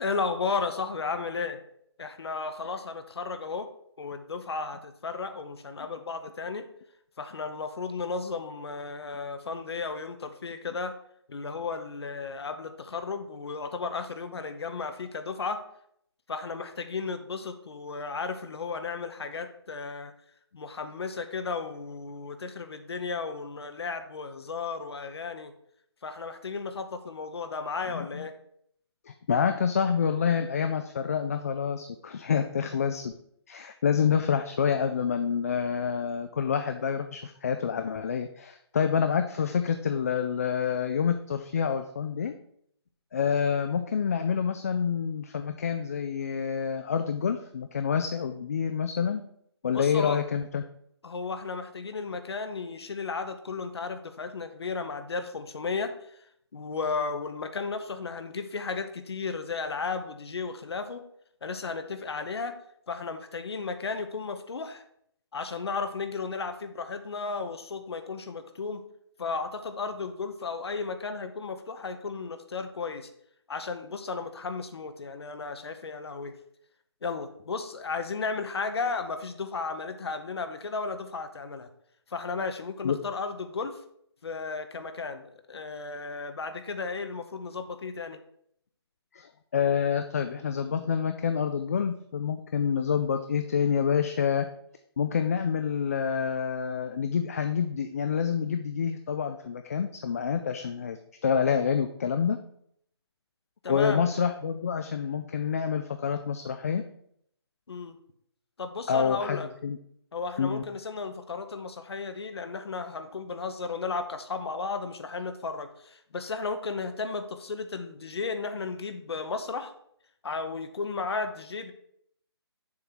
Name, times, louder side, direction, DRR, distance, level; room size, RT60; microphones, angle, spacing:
voice 1, 0.0-1.6 2.0-3.7 4.0-6.6 7.2-10.9 11.3-15.6 16.3-20.1 20.5-25.5 26.0-28.3 49.7-50.2 51.0-56.2 56.5-61.0 61.4-62.5 62.9-64.8 65.3-68.8 69.2-73.1 73.5-76.3 77.0-81.7 82.1-83.8 84.2-88.2 103.6-104.1 107.7-107.9 108.6-109.5 110.1-119.7 120.2-121.7, left 4 dB, 65° left, 8 dB, 0.8 m, -34 dB
voice 2, 27.9-28.2 29.1-33.1 33.5-42.3 43.1-49.2 49.6-50.6 82.8-83.0 89.1-94.5 95.0-102.4 103.7-106.8 108.9-109.8 110.4-110.6, left 7 dB, 35° left, 7 dB, 0.3 m, -27 dB
7.1 x 3.4 x 5.8 m, 0.70 s
hypercardioid pair, 160°, 14 cm